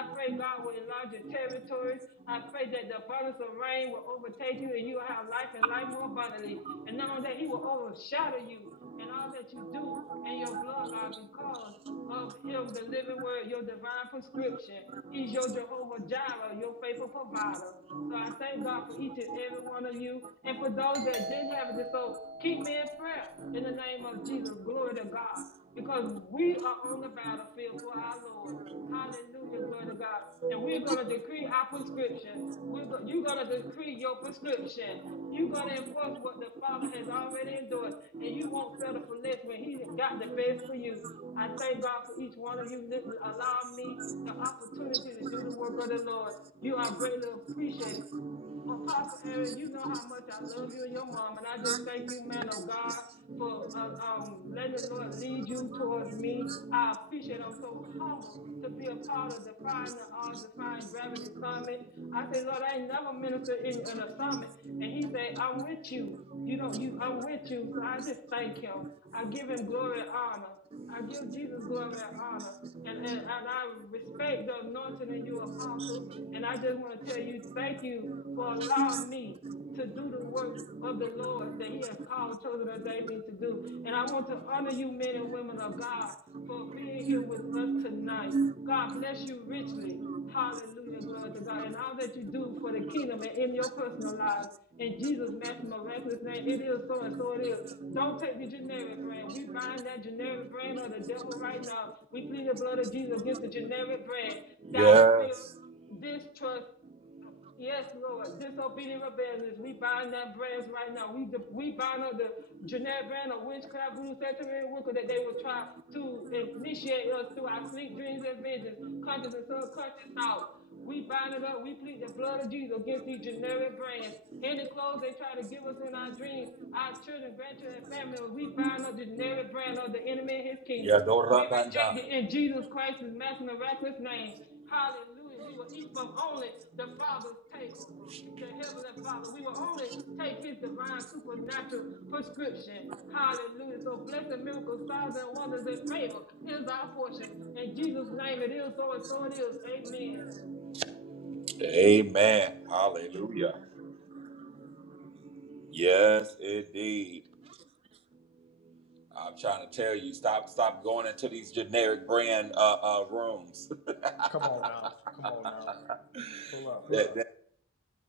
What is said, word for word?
I pray God will enlarge your territories. I pray that the abundance of rain will overtake you and you will have life and life more abundantly. And not only that, he will overshadow you and all that you do in your blood, God, because of him, the living word, your divine prescription. He's your Jehovah Jireh, your faithful provider. So I thank God for each and every one of you. And for those that didn't have it, so keep me in prayer in the name of Jesus. Glory to God. Because we are on the battlefield for our Lord. Hallelujah, glory to God. And we're going to decree our prescription. We're go- you're going to decree your prescription. You're going to enforce what the Father has already endorsed. And you won't settle for less when He got the best for you. I thank God for each one of you. Allow me the opportunity to do the work of the Lord. You are greatly appreciated. Apostle Aaron, you know how much I love you and your mom, and I just thank you, man of God, for uh, um, letting the Lord lead you towards me. I appreciate it. I'm so humbled to be a part of the Defying the Odds, Defying Gravity Summit. I said, Lord, I ain't never ministered in, in a summit, and He said, I'm with you. You know, you, I'm with you. So I just thank Him. I give Him glory and honor. I give Jesus glory and honor. And, and, and I respect the anointing in you, Apostle. And I just want to tell you, thank you for allowing me to do the work of the Lord that He has called, chosen, and ordained me to do. And I want to honor you, men and women of God, for being here with us tonight. God bless you richly. Hallelujah, glory to God. And all that you do for the kingdom and in your personal lives. In Jesus' miraculous name, it is so and so it is. Don't take the generic brand. We bind that generic brand of the devil right now. We plead the blood of Jesus against the generic brand. Yes. Distrust. Yes, Lord. Disobedient rebellion. We bind that brands right now. We we bind up the generic brand of witchcraft, voodoo, saturated wicked that they will try to initiate us through our sleep, dreams, and visions, conscious and subconscious thoughts. We bind it up. We plead the blood of Jesus against these generic brands. Any clothes they try to give us in our dreams, our children, grandchildren, and family, we bind up the generic brand of the enemy and his kingdom. Yeah, don't we reject it in Jesus Christ's massive miraculous name. Hallelujah. We will eat from only the Father's table, the Heavenly Father. We will only take His divine supernatural prescription. Hallelujah. So blessed miracles, signs, and wonders and favor is our portion. In Jesus' name it is so and so it is. Amen. Amen. Hallelujah. Yes, indeed. I'm trying to tell you, stop, stop going into these generic brand uh, uh, rooms. Come on now, come on now. Pull up, pull that, up. That,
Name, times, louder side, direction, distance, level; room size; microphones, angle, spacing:
voice 1, 0.0-2.0 2.3-6.6 6.9-8.7 9.0-11.7 12.1-14.8 15.1-17.7 18.1-22.1 22.4-25.4 25.7-28.6 28.9-32.4 32.7-35.0 35.3-37.9 38.2-41.0 41.4-44.0 44.2-46.3 46.6-48.0 48.7-53.0 53.4-56.4 56.7-58.3 58.6-61.8 62.1-64.5 64.8-66.1 66.4-68.9 69.1-70.6 70.9-72.6 72.8-76.0 76.3-78.1 78.4-79.4 79.7-83.6 83.8-86.2 86.5-88.3 88.7-90.0 90.3-94.5 94.8-97.6 97.9-104.4 104.7-105.3 105.9-106.6 107.2-107.3 107.6-112.3 112.6-118.8 119.0-120.5 120.8-124.1 124.4-131.0 131.3-134.3 134.7-137.9 138.3-139.9 140.2-141.8 142.1-142.8 143.1-150.3, left 3 dB, 50° left, 1.1 m, -36 dB
voice 2, 9.9-10.5 10.8-10.9 18.0-18.1 23.5-23.6 24.3-24.5 29.6-29.7 30.4-30.8 32.4-32.8 48.7-48.9 49.4-49.5 49.9-50.0 51.6-51.8 56.2-56.6 64.2-64.4 64.7-64.9 66.0-66.1 66.4-66.8 73.1-73.2 75.1-75.4 75.8-75.9 77.6-77.7 78.0-79.0 87.1-89.0 89.6-90.2 96.4-96.6 97.1-97.2 98.0-98.1 99.0-99.1 104.8-105.3 118.9-119.0 128.6-128.7 130.8-131.9 145.8-145.9 150.0-150.2 151.6-153.5 155.8-157.0 159.4-160.0 160.2-161.1 161.7-163.4 164.2-164.3 164.6-164.7 166.9-167.2, right 4 dB, 30° right, 0.3 m, -28 dB
Doorbell, 20.9-24.3, right 2 dB, 65° right, 2.0 m, -42 dB
voice 3, 164.3-165.7 166.5-167.2, left 4 dB, 75° left, 0.8 m, -37 dB
12.0 x 9.8 x 2.5 m
head